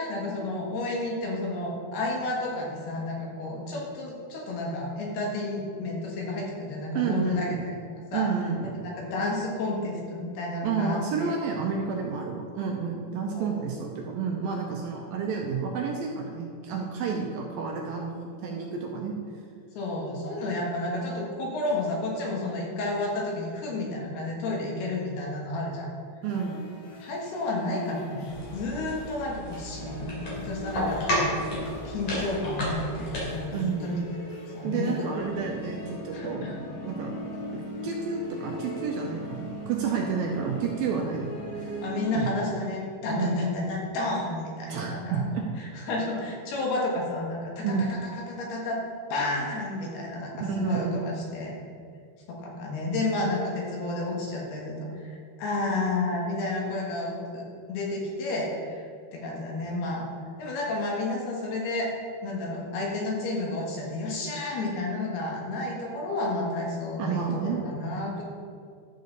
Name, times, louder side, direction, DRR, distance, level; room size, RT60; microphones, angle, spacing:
voice 1, 0.0-7.8 8.1-8.3 8.8-11.4 13.3-13.6 19.8-25.9 27.0-31.4 31.8-34.0 34.5-35.5 36.1-36.6 41.8-45.2 45.6-48.8 49.1-51.5 52.3-57.4 57.7-58.9 59.1-60.1 60.4-61.9 62.2-68.2, left 2 dB, 75° left, -2 dB, 3.4 m, -31 dB
voice 2, 6.9-7.6 8.1-8.7 10.6-19.1 26.2-26.8 33.5-33.9 34.6-36.5 36.8-37.1 37.5-41.8 42.1-42.3 43.1-43.4 44.7-45.4 47.6-47.8 50.3-51.0 67.0-67.6, right 6 dB, 80° right, 0 dB, 2.2 m, -30 dB
sound 1, 26.2-42.2, equal, 90° left, 4.0 m, -40 dB
sound 2, 28.3-33.5, equal, 45° left, 3.6 m, -32 dB
11.5 x 6.8 x 3.9 m, 2.2 s
omnidirectional pair, 4.7 m